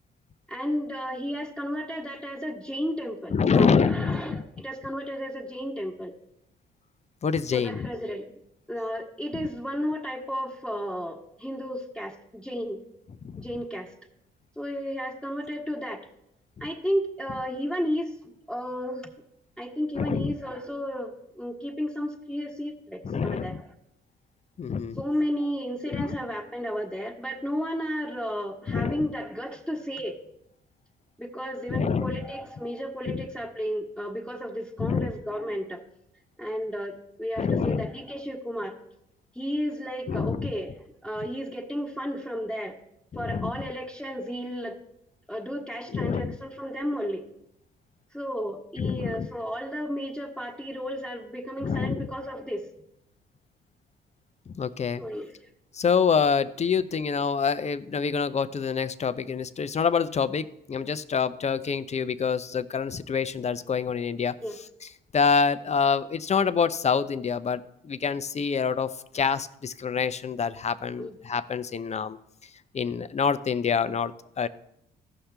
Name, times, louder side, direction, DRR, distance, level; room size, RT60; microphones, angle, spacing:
voice 1, 0.5-6.1 7.5-8.3 8.7-12.8 13.4-13.9 14.6-16.0 16.6-19.1 19.6-23.7 25.0-30.2 31.2-35.8 36.4-38.8 39.3-40.7 41.0-42.8 43.1-44.8 45.3-47.2 48.1-52.6 55.0-55.3 64.4-64.6 71.0-71.1, equal, 5° left, -3 dB, 1.5 m, -33 dB
voice 2, 3.3-4.4 7.2-7.9 9.3-9.5 13.2-13.5 19.9-20.3 23.0-23.6 24.6-25.0 25.9-26.1 28.7-29.1 31.7-32.2 33.1-33.2 34.8-35.1 37.4-37.9 40.1-40.5 43.1-43.5 45.9-46.3 48.8-49.3 51.6-52.1 54.5-55.0 55.7-64.4 65.1-72.2 72.7-74.5, left 6 dB, 35° left, 14 dB, 0.6 m, -26 dB
14.5 x 5.8 x 3.4 m, 0.79 s
supercardioid pair, 65°, 21 cm